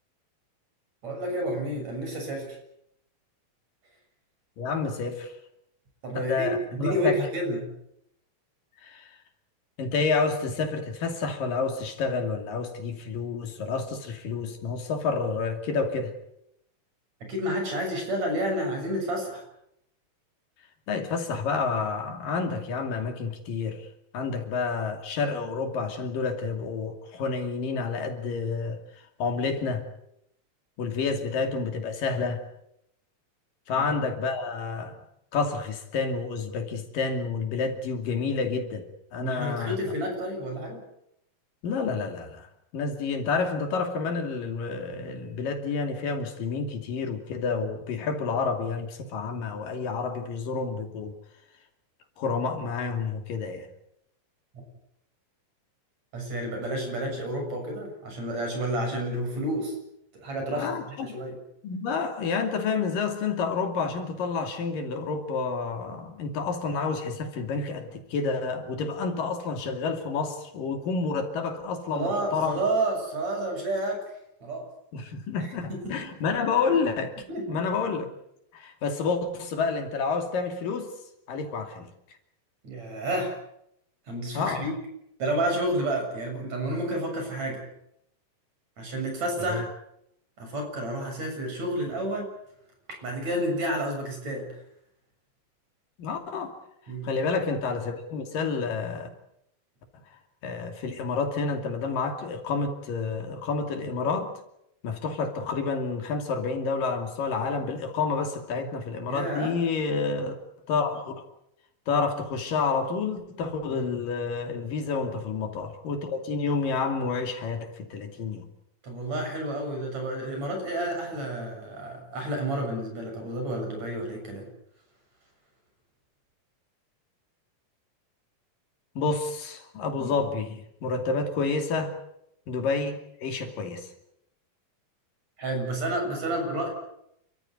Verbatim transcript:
بقول لك إيه يا ابو حميد، انا نفسي اسافر. يا عم سافر. طب انت اديني اديني وجهه دماغك. كده. انت ايه عاوز تسافر تتفسح ولا عاوز تشتغل ولا عاوز تجيب فلوس ولا عاوز تصرف فلوس؟ ما هو السفر كده وكده. اكيد ما حدش عايز يشتغل، يعني عايزين نتفسح. لا يتفسح بقى. عندك يا عم اماكن كتير، عندك بقى شرق اوروبا عشان دول هيبقوا حنينين على قد عملتنا، والفيز بتاعتهم بتبقى سهلة. فعندك بقى قزاقستان واوزبكستان والبلاد دي وجميلة جدا. انا هنتخطف هناك طيب ولا حاجه؟ لا لا لا لا لا، الناس دي انت عارف، انت تعرف كمان ال- ال- البلاد دي يعني فيها مسلمين كتير وكده وبيحبوا العربي يعني بصفة عامة، او اي عربي بيزورهم بيبقوا كرماء معاهم وكده يعني. بس يعني بلاش بلاش اوروبا وكده، عشان عشان ولا عشان الفلوس حاجه ترخص لا العيشه شويه. لا، يعني انت فاهم ازاي؟ اصل انت اوروبا عشان تطلع شنجن لاوروبا انت اصلا عاوز حساب في البنك قد كده، وتبقى انت اصلا شغال في مصر ويكون مرتبك اصلا خلاص محترم. خلاص خلاص، انا مش لاقي اكل خلاص. ما انا بقول لك ما انا بقول لك بس بص بقى، اللي انت لو عاوز تعمل فلوس عليك وعلى الخليج. ياه، هندوس في الخليج. اه. ده لو بقى شغل بقى، يعني انت انا ممكن افكر في حاجه عشان نتفسح. ايه؟ افكر اروح اسافر شغل الاول، بعد كده نديها على اوزبكستان. اه. خلي بالك انت على سبيل المثال، آه، في الامارات هنا انت ما دام معاك اقامه آه، اقامه الامارات، مفتوح لك تقريبا خمسة وأربعين دوله على مستوى العالم بالاقامه بس بتاعتنا في الامارات ياه. دي. آه، تعرف تعرف تخشها على طول، تاخد ال- الفيزا وانت في المطار، و30 يوم يا عم وعيش حياتك في ال ثلاثين يوم. طب والله حلو قوي ده. طب الامارات ايه احلى احلى اماره بالنسبه لك، ابو ظبي ولا دبي ولا ايه الكلام؟ بص، ابو ظبي مرتبات كويسه، دبي عيشه كويسه. حلو، بس انا بس انا بالراي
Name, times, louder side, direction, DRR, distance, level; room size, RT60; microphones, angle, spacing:
voice 1, 1.0-2.6 6.0-7.6 17.2-19.4 33.8-33.9 39.2-40.8 56.1-59.7 60.2-61.3 71.9-74.0 74.4-74.7 75.7-76.1 77.3-77.6 82.6-83.3 84.1-84.8 85.2-87.7 88.8-89.7 90.4-92.3 93.0-94.6 96.9-97.1 109.1-109.5 113.7-113.8 118.8-124.5 130.0-130.1 135.4-136.7, right 1 dB, 55° right, 2 dB, 8.3 m, -30 dB
voice 2, 4.6-5.3 6.2-7.2 8.8-9.1 9.8-16.1 20.9-23.9 24.1-28.8 29.2-29.9 30.8-32.4 33.7-35.0 35.3-38.9 39.1-39.8 41.6-51.1 52.2-53.7 60.5-61.2 61.6-72.6 74.9-77.1 77.5-78.1 78.5-80.9 81.3-81.9 84.3-84.7 89.4-89.7 96.0-96.5 97.0-99.1 100.4-104.3 104.8-110.4 110.7-111.2 111.9-118.4 129.0-131.9 132.5-133.9, left 4 dB, 80° left, 5 dB, 4.4 m, -29 dB
30.0 x 14.5 x 9.6 m, 0.77 s
omnidirectional pair, 3.8 m